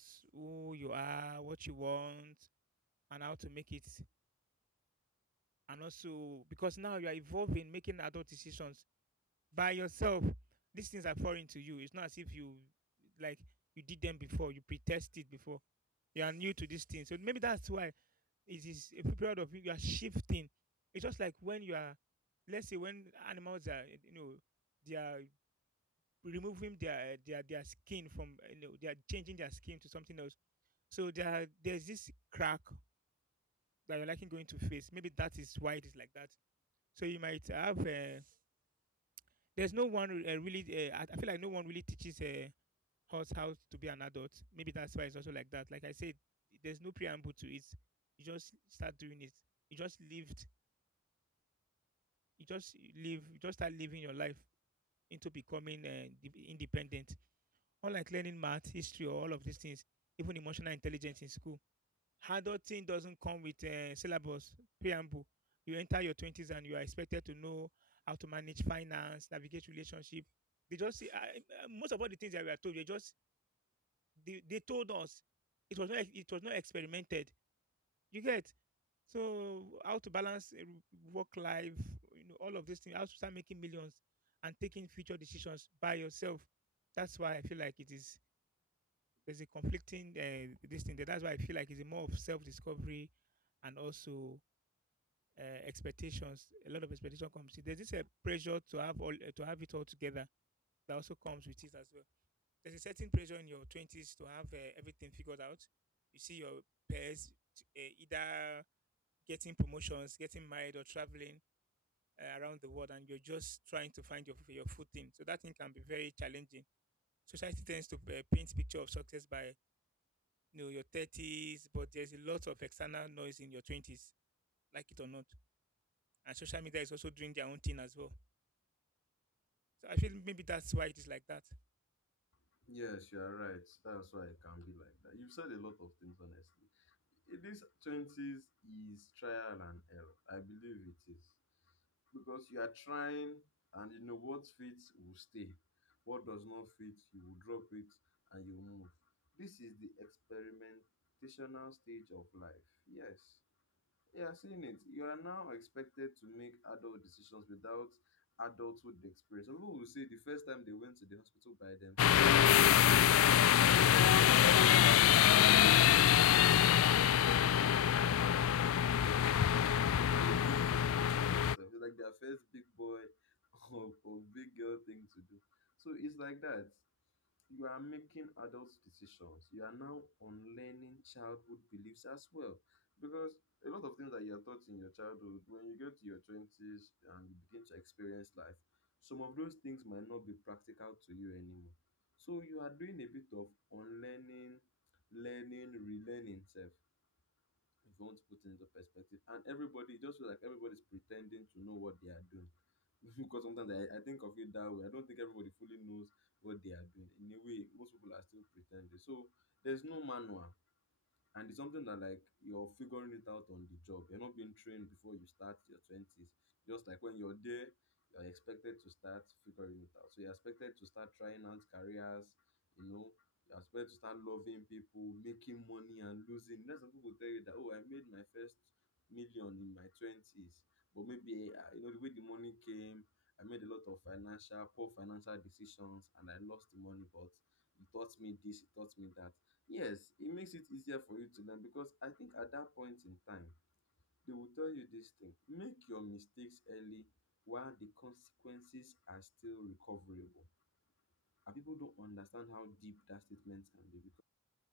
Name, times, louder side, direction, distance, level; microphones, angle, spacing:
voice 1, 0.0-2.3 3.1-4.1 5.7-8.8 9.5-10.4 10.7-12.7 13.2-13.4 13.8-15.6 16.2-17.9 18.5-20.5 20.9-22.0 22.5-24.4 24.9-25.3 26.2-30.3 30.9-32.8 33.9-36.3 37.0-38.2 39.6-42.5 43.1-46.2 46.6-47.8 48.2-48.5 48.8-49.3 49.7-50.3 52.5-54.4 55.1-57.1 57.8-59.8 60.2-61.6 62.2-64.6 64.8-65.2 65.7-67.7 68.1-70.2 70.7-73.1 74.2-75.2 75.7-77.3 78.1-78.4 79.1-83.9 84.4-86.4 87.0-88.2 89.3-93.1 93.6-94.4 95.4-100.3 100.9-102.0 102.6-105.6 106.1-106.6 106.9-107.3 107.8-108.6 109.3-111.4 112.2-116.6 117.3-119.5 120.5-124.1 124.7-125.2 126.3-128.1 129.8-131.4, right 3 dB, 45° right, 3.8 m, -43 dB
voice 2, 132.7-136.5 136.9-137.0 137.3-141.3 142.1-143.5 143.7-145.6 146.1-148.0 148.3-148.9 149.4-150.9 151.2-153.4 154.1-158.0 158.4-162.3 170.0-173.2 173.5-175.4 175.8-176.7 177.5-188.6 189.0-191.7 192.2-194.6 195.1-196.8 197.8-202.5 203.0-206.1 206.4-209.3 209.6-210.5 211.3-216.3 216.7-217.7 218.1-222.3 222.8-223.2 223.5-228.5 229.1-230.6 230.9-233.1 233.4-237.4 237.8-239.3 239.7-243.5 244.3-247.1 247.5-250.4 251.5-254.2, left 2 dB, 60° left, 4.0 m, -48 dB
sound 1, 162.0-171.6, left 10 dB, 80° left, 0.4 m, -26 dB
head